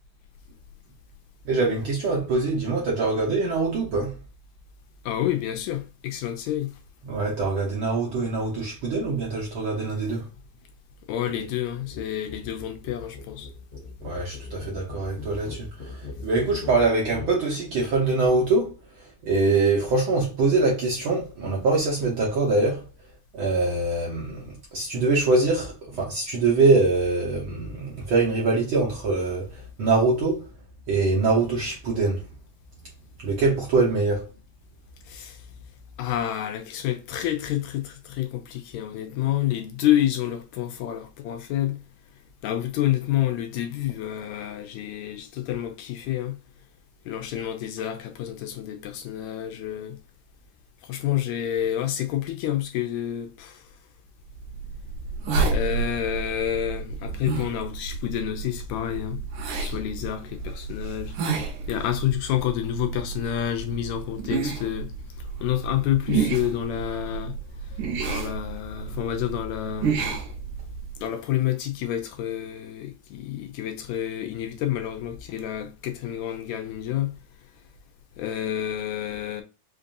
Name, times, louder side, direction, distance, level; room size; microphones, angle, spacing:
voice 1, 1.4-4.2 7.0-10.3 14.0-22.8 23.3-30.5 30.9-32.2 33.2-34.3, right 3 dB, 65° right, 1.4 m, -24 dB
voice 2, 5.1-6.7 11.1-13.5 35.1-35.4 36.0-41.8 42.4-46.4 47.1-50.0 50.9-53.6 55.5-59.2 59.6-61.1 61.7-64.9 65.4-67.4 68.0-70.2 71.0-77.1 78.2-79.4, left 12 dB, 80° left, 1.8 m, -28 dB
sound 1, 11.3-11.5 11.8-17.4, left 3 dB, 10° left, 0.9 m, -40 dB
sound 2, 54.4-71.0, right 5 dB, 85° right, 2.4 m, -30 dB
5.1 x 2.7 x 2.5 m
omnidirectional pair, 3.4 m